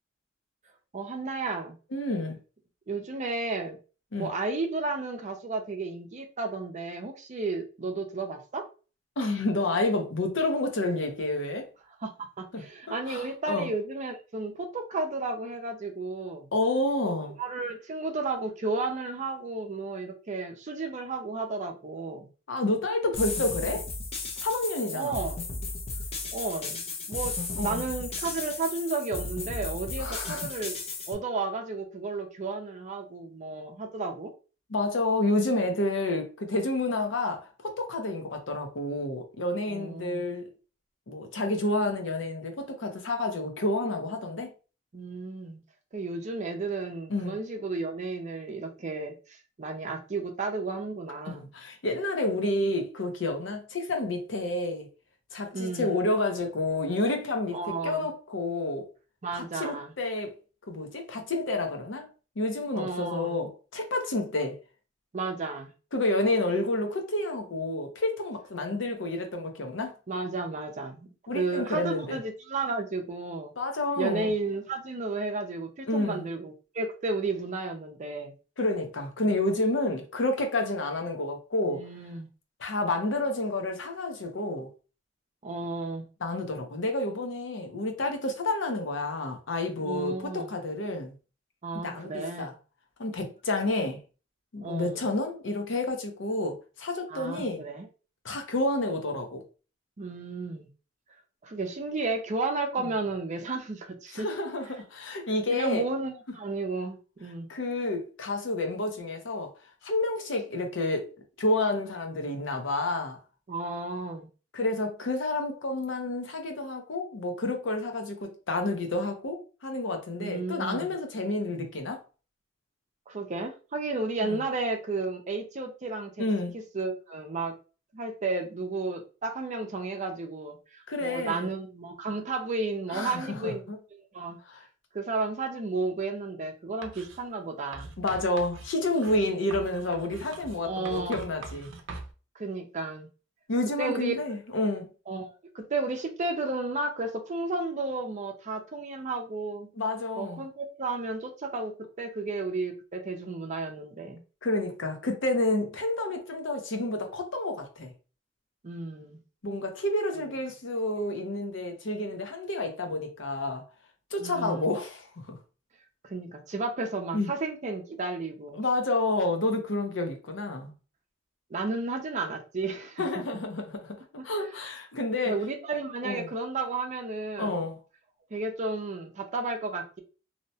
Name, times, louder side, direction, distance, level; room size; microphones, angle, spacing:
voice 1, 0.9-1.8 2.9-3.8 4.2-8.7 12.0-16.5 17.0-17.1 17.4-22.3 24.9-25.4 26.3-26.8 27.1-30.8 31.1-34.3 39.7-40.3 44.9-45.6 45.9-51.5 55.5-56.0 57.5-58.1 59.2-59.9 62.7-63.4 65.1-65.7 70.1-73.5 74.0-78.3 81.7-82.3 85.4-86.1 89.8-90.5 91.6-92.6 94.6-95.1 97.1-97.9 100.0-100.7 101.4-104.3 105.5-107.5 113.5-114.3 120.2-121.0 123.1-126.3 126.5-127.6 127.9-133.7 134.1-134.4 134.9-137.9 140.6-141.2 142.4-143.1 143.8-144.2 145.1-149.7 150.2-154.2 158.6-159.2 160.2-160.3 164.2-164.7 166.0-168.6 171.5-173.0 175.3-177.6 178.3-180.0, right 3 dB, 40° right, 0.5 m, -33 dB
voice 2, 1.9-2.4 4.1-4.3 9.2-11.6 12.5-12.6 13.1-13.7 16.5-17.3 22.5-23.8 24.4-25.2 27.6-27.8 30.0-30.5 34.7-40.5 41.1-44.5 47.1-47.4 51.3-54.9 55.3-58.9 59.3-60.4 60.7-62.1 62.4-64.6 65.9-69.9 71.3-72.2 73.6-74.3 75.9-76.3 78.6-81.8 82.6-84.7 86.2-91.1 91.8-92.5 93.0-94.0 94.5-97.6 98.2-99.4 102.8-102.9 104.1-105.8 107.5-109.5 109.8-111.0 111.4-113.2 114.5-122.0 124.2-124.4 126.2-126.5 130.9-131.5 132.9-133.8 134.5-134.7 138.0-141.7 143.5-144.9 149.8-150.4 154.4-157.9 159.4-163.6 164.1-165.4 167.1-167.3 168.5-170.7 173.0-173.9 174.2-175.3 176.0-176.3 177.4-177.8, left 2 dB, 75° left, 0.7 m, -29 dB
sound 1, 23.1-31.1, left 3 dB, 35° left, 0.5 m, -35 dB
Writing, 136.8-137.2 137.7-142.1, right 3 dB, 85° right, 0.5 m, -43 dB
2.8 x 2.1 x 2.7 m
head